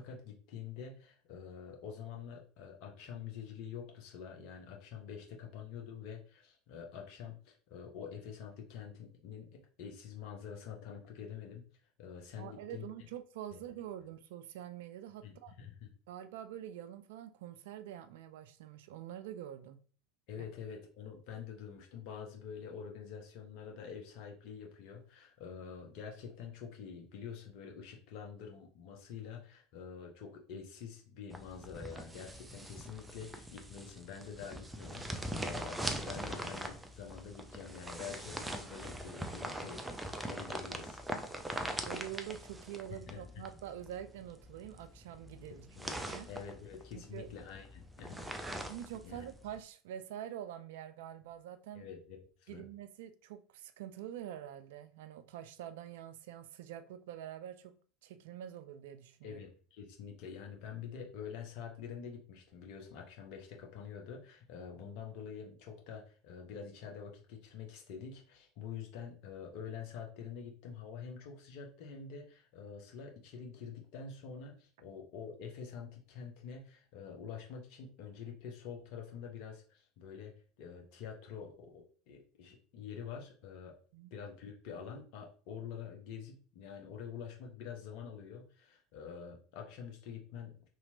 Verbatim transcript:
Fakat gittiğimde, eee, o zamanlar, eee, akşam müzeciliği yoktu Sıla. Yani akşam beşte kapanıyordu ve, eee, akşam, eee, o Efes Antik Kenti'nin e eşsiz manzarasına tanıklık edemedim. Eee, sen A, evet, gittin onu mi? çok fazla gördüm sosyal medyada. Hı Hatta hı. galiba böyle yalın falan konser de yapmaya başlamış. Onları da gördüm. Evet, evet, onu ben de duymuştum. Bazı böyle organizasyonlara da ev sahipliği yapıyor. Eee, gerçekten çok iyi. Biliyorsun böyle ışıklandırmasıyla eee, çok eşsiz bir manzara ya. Gerçekten kesinlikle gitmelisin. Ben de daha gitmedim. Eee, ben de yakın zamanda gideceğim yani. Gerçekten gitmek istiyorum. Gitmek zorundayız. Olur olur, çok iyi olabilir. Onu hatta özellikle not alayım, akşam gidilir diye. Evet, evet, Çünkü kesinlikle aynen. hem çok Yani fazla taş vesaire olan bir yer galiba. Zaten evet, evet. girilmesi çok sıkıntılıdır herhalde. Hani o taşlardan yansıyan sıcaklıkla beraber çok çekilmez olur diye düşünüyorum. Evet, kesinlikle. Yani ben bir de öğlen saatlerinde gitmiştim. Biliyorsun akşam beşte kapanıyordu. Ee, Bundan dolayı çok da e, biraz içeride vakit geçirmek istedik. Bu yüzden e, öğlen saatlerinde gittim. Hava hem çok sıcaktı hem de e, Sıla içeri girdikten sonra o, o Efes Antik Kenti'ne e, ulaşmak için öncelikle sol tarafında biraz böyle e, tiyatro o- e, yeri var. E, Biraz büyük bir alan. A- Oralara gezip yani oraya ulaşmak biraz zaman alıyor. Ee, Akşamüstü gitmen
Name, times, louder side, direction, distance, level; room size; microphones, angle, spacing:
voice 1, 0.0-11.7 12.0-12.9 13.5-13.6 15.2-15.9 20.3-39.8 40.2-41.0 43.1-43.4 45.5-45.9 46.3-48.6 49.0-49.3 51.7-52.7 59.2-83.8 84.1-90.7, left 7 dB, 60° left, 0.9 m, -47 dB
voice 2, 12.4-15.5 16.1-19.8 20.4-20.5 41.8-45.8 46.1-46.3 46.9-47.3 48.7-51.9 52.5-57.7 58.0-59.4 83.9-84.1, right 11 dB, 70° right, 0.3 m, -46 dB
sound 1, 31.3-49.6, right 1 dB, 10° right, 0.5 m, -42 dB
3.0 x 2.8 x 2.7 m
hypercardioid pair, 75°, 0 cm